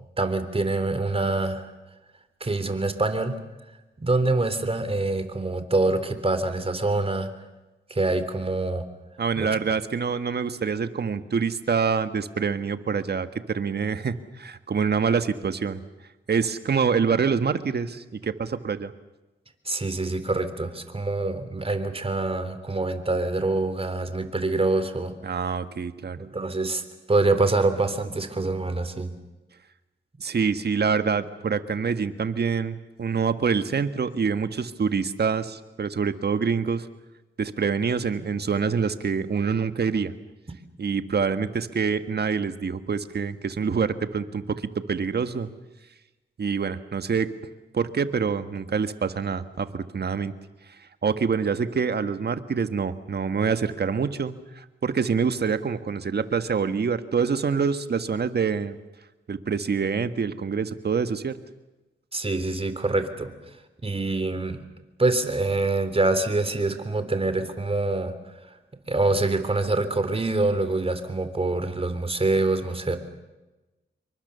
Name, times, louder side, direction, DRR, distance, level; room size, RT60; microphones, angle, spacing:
voice 1, 0.2-1.7 2.4-3.3 4.0-7.3 7.9-8.8 9.4-9.5 19.6-25.1 26.2-26.8 27.1-29.1 62.1-63.3 63.8-64.6 65.0-68.3 68.9-73.0, right 2 dB, 30° right, 10 dB, 3.4 m, -25 dB
voice 2, 9.2-15.8 16.3-18.9 25.2-26.2 30.2-36.9 37.4-40.1 40.8-44.6 44.9-45.5 46.4-47.3 47.7-50.3 51.0-58.7 59.3-61.4, right 6 dB, 55° right, 10 dB, 1.7 m, -26 dB
28.0 x 23.5 x 7.0 m, 1.1 s
cardioid pair, 70°, 20 cm